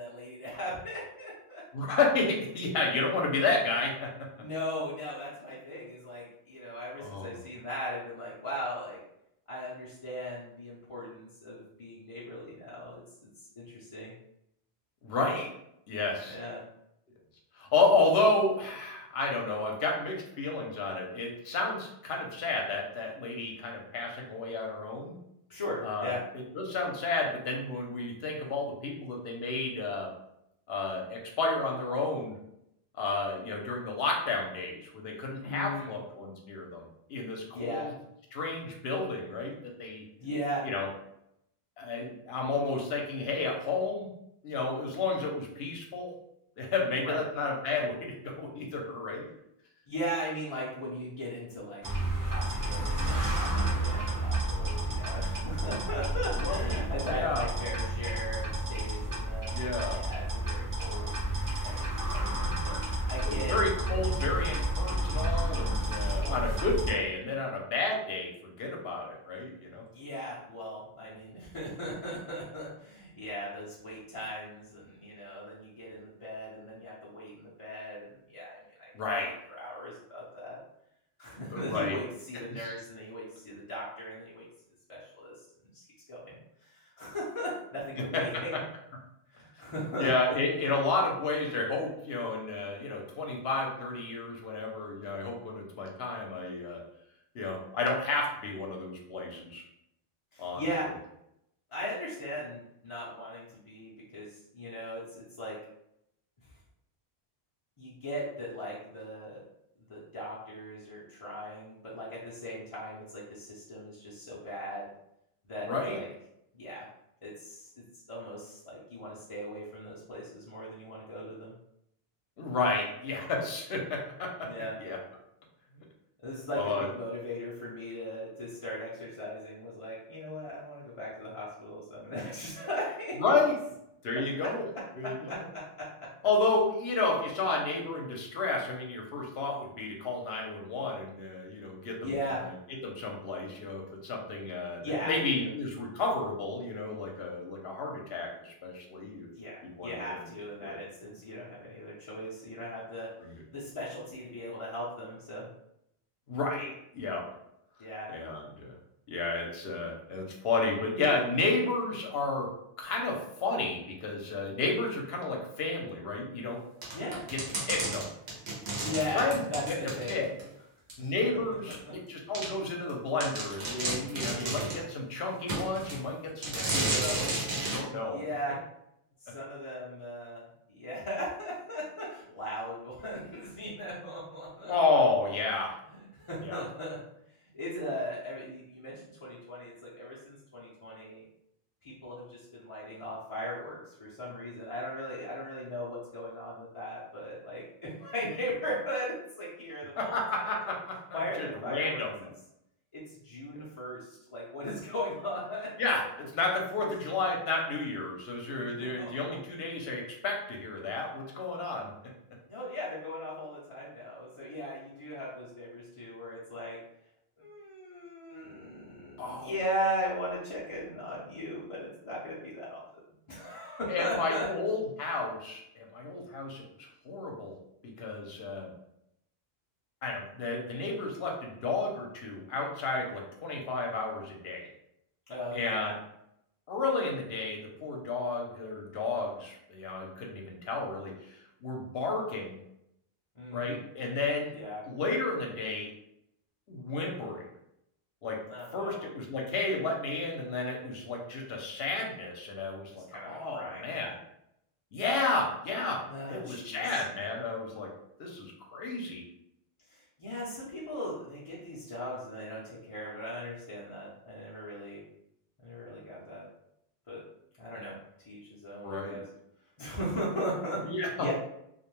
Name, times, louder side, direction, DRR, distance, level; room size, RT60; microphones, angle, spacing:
voice 1, 0.0-1.6 4.4-9.0 9.5-13.0 13.6-14.1 16.3-16.6 25.5-26.2 35.4-35.9 37.5-37.9 40.2-40.6 47.0-47.2 49.9-51.8 52.2-61.1 61.6-61.8 62.1-63.5 63.8-64.1 66.0-66.5 69.8-80.6 81.2-84.5 84.9-85.5 85.7-85.8 86.1-88.6 89.3-90.4 100.3-100.9 101.7-105.6 107.8-109.4 109.8-114.9 115.4-116.1 116.5-116.9 117.2-121.5 124.4-124.8 126.2-133.2 134.1-134.5 135.0-136.1 142.0-142.4 144.8-145.5 149.3-153.1 153.5-155.5 157.8-158.1 166.9-167.2 168.8-170.3 176.5-177.2 178.0-178.6 179.2-180.4 180.7-184.7 185.9-187.0 187.5-191.2 191.8-200.2 200.7-200.8 201.1-202.0 202.9-205.7 206.8-206.9 208.6-209.3 212.5-216.8 217.4-222.8 223.3-224.5 235.3-235.9 243.3-243.8 244.5-244.8 248.5-249.0 252.9-253.9 256.1-257.0 259.9-265.0 265.6-266.4 267.1-267.2 267.6-267.9 268.3-269.3 269.8-270.8 271.2-271.3, equal, 40° left, -8 dB, 0.5 m, -38 dB
voice 2, 1.7-4.1 7.0-7.3 15.0-15.5 15.9-16.4 17.6-25.2 25.8-26.1 26.5-30.1 30.7-32.3 33.0-37.9 38.3-40.0 40.6-40.9 41.8-44.1 44.4-46.1 46.6-49.3 56.4-56.8 57.1-57.5 59.5-60.0 63.2-69.8 78.9-79.3 81.5-82.0 82.5-82.7 88.0-88.2 90.0-96.8 97.3-99.6 100.4-100.6 115.6-116.0 122.4-124.5 124.8-125.0 125.8-125.9 126.5-126.9 133.2-133.5 134.0-134.6 135.0-135.4 136.2-142.5 142.8-149.3 149.6-150.0 150.6-150.8 153.2-153.3 156.3-157.3 158.1-158.8 159.1-162.5 162.8-166.6 167.3-168.1 169.1-169.8 170.1-170.2 171.0-177.2 177.7-178.2 184.6-185.8 186.4-186.6 200.0-200.7 201.1-202.1 205.8-212.1 219.2-219.5 223.9-226.7 227.0-227.5 227.8-228.7 230.0-234.7 235.5-236.0 236.7-242.6 243.5-244.5 244.8-245.9 246.7-247.5 248.2-248.4 248.7-254.2 254.9-257.9 258.2-259.2 268.8-269.2 270.8-271.3, left 3 dB, 75° left, 1 dB, 0.9 m, -32 dB
sound 1, 51.8-66.9, right 1 dB, 20° right, 0.7 m, -31 dB
sound 2, 166.8-170.5 170.9-171.0 171.7-171.8 172.3-172.5 172.9-173.0 173.2-174.8 175.5-176.0 176.4-177.8, right 2 dB, 80° right, 1.0 m, -33 dB
2.5 x 2.1 x 3.0 m, 0.77 s
omnidirectional pair, 1.1 m